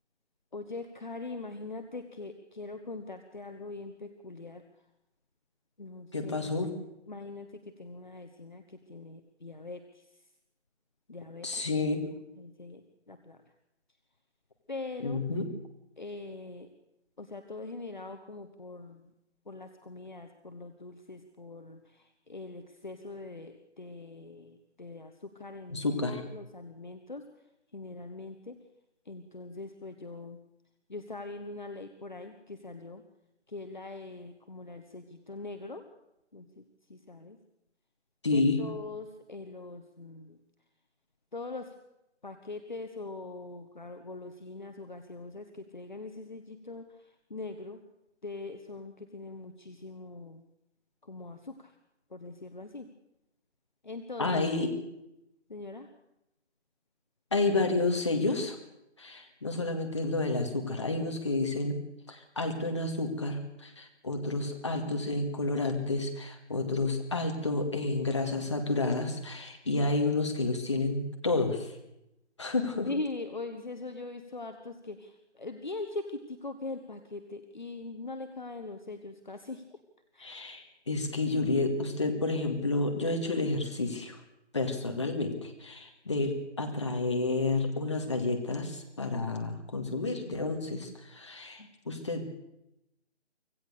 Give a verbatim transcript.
Oye, Cari, imagínate que quiero contarte algo bien peculiar. No ¿Qué sé, pasó? imagínate que tengo una vecina que tiene diabetes. Diabetes, Sí. dice la palabra. Pero, Ujú. eh, o sea, todo es generado como por, por las comidas, por los dulces, por el exceso de, de- de azúcar en, en Azúcar. todos los alimentos, generalmente. Entonces, pues yo, yo estaba viendo una ley por ahí que salió, que es la de, como la del sellito negro, no sé si sabes, que Sí. los, eh, los, mm, todos los paquetes o ga- golosinas o gaseosas que traigan ese sellito negro de, son que tienen muchísimo como azúcar, por decirlo así. Entonces, Hay, señora, hay varios sellos, no solamente es lo del azúcar, hay unos que dicen alto en azúcar, otros altos en colorantes, otros alto en grasas saturadas y hay unos que los tienen todos. sí, hoy sí, eso yo he visto hartos que es bien chiquitico que es el paquete y no le caben los sellos casi. Es que Juliet, usted, por ejemplo, yo he hecho el ejercicio personalmente de atraer unas galletas para consumir de onces. Usted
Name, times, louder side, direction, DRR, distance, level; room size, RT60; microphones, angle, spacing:
voice 1, 0.5-4.6 5.8-6.5 7.1-7.5 7.8-10.1 11.1-11.9 12.4-13.4 14.7-15.3 16.0-16.7 17.2-19.1 19.5-27.2 27.7-28.6 29.0-30.4 30.9-33.0 33.5-35.8 36.3-37.4 38.3-40.4 41.3-41.7 42.2-47.8 48.2-50.4 51.0-51.7 52.1-52.9 53.8-54.4 55.5-55.9 72.8-79.8 80.1-80.3 91.6-91.7, left 3 dB, 40° left, 6 dB, 1.4 m, -42 dB
voice 2, 6.1-6.7 11.4-12.0 15.0-15.5 25.7-26.2 38.2-38.6 54.2-54.8 57.3-58.6 59.0-61.8 62.1-71.7 72.4-72.9 80.2-84.2 84.5-92.3, left 3 dB, 25° left, 4 dB, 2.1 m, -30 dB
25.5 x 16.5 x 6.7 m, 0.85 s
figure-of-eight pair, 175°, 35 cm